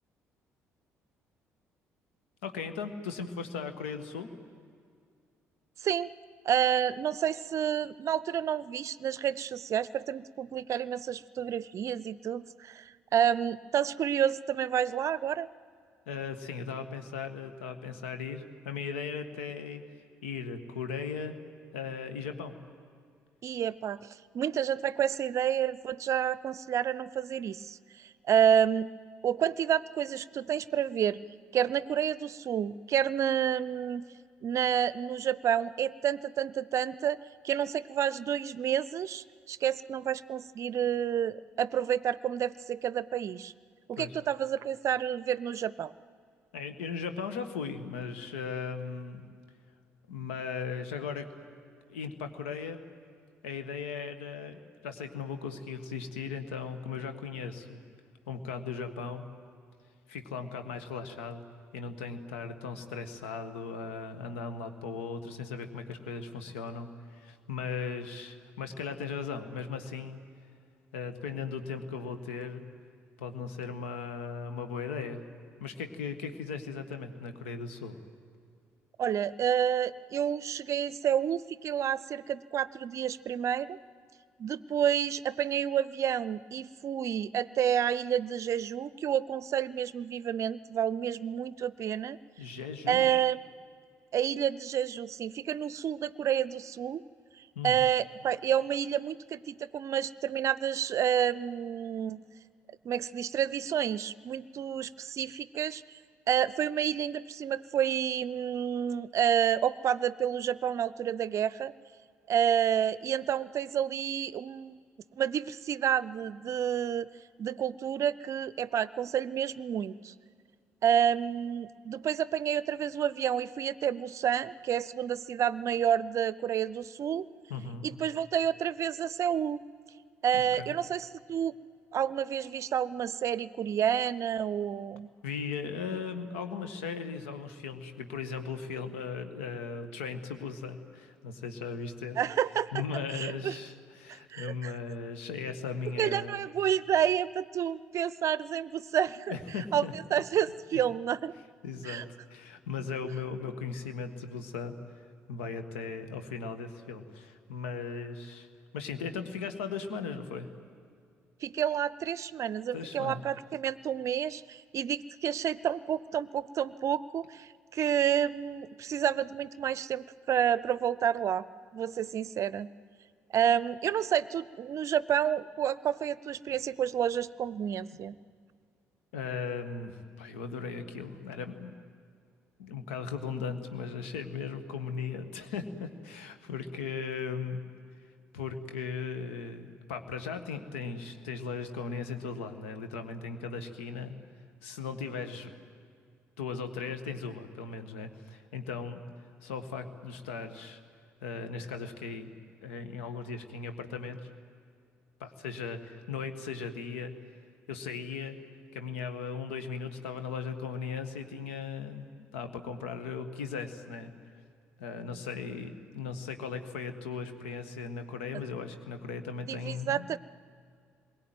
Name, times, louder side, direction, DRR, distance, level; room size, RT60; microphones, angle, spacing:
voice 1, 2.4-4.3 16.1-19.8 20.2-21.3 21.7-22.5 43.9-44.1 46.5-49.3 50.1-51.3 51.9-52.8 53.4-57.8 58.3-59.2 60.1-61.4 61.7-70.2 70.9-72.6 73.2-75.2 75.6-78.0 92.4-93.1 97.5-97.8 127.5-127.9 130.6-130.7 135.2-142.2 142.7-146.4 149.3-149.9 151.6-152.0 152.3-154.7 155.3-158.5 158.7-160.5 162.7-163.2 179.1-181.8 182.6-187.6 188.3-194.1 194.6-195.5 196.4-199.0 199.4-200.8 201.2-202.3 202.6-204.3 205.2-207.1 207.7-208.4 208.7-212.1 212.3-214.1 214.8-220.1, left 5 dB, 70° left, 9 dB, 1.5 m, -37 dB
voice 2, 6.4-15.5 23.4-28.9 29.2-31.2 31.5-34.0 34.4-37.2 37.4-43.5 43.9-45.9 79.0-83.8 84.4-92.2 92.9-93.4 94.1-97.0 97.6-102.2 102.8-106.0 106.3-111.7 112.3-114.8 115.2-117.1 117.4-120.1 120.8-127.3 127.8-129.6 130.2-131.5 131.9-135.1 142.2-142.7 143.1-143.6 144.1-144.7 146.0-149.4 149.7-151.3 151.8-152.0 161.4-171.5 171.7-172.7 173.3-178.1 219.5-220.2, right 9 dB, 45° right, 19 dB, 0.6 m, -29 dB
28.0 x 22.0 x 9.2 m, 2.3 s
figure-of-eight pair, 45°, 7 cm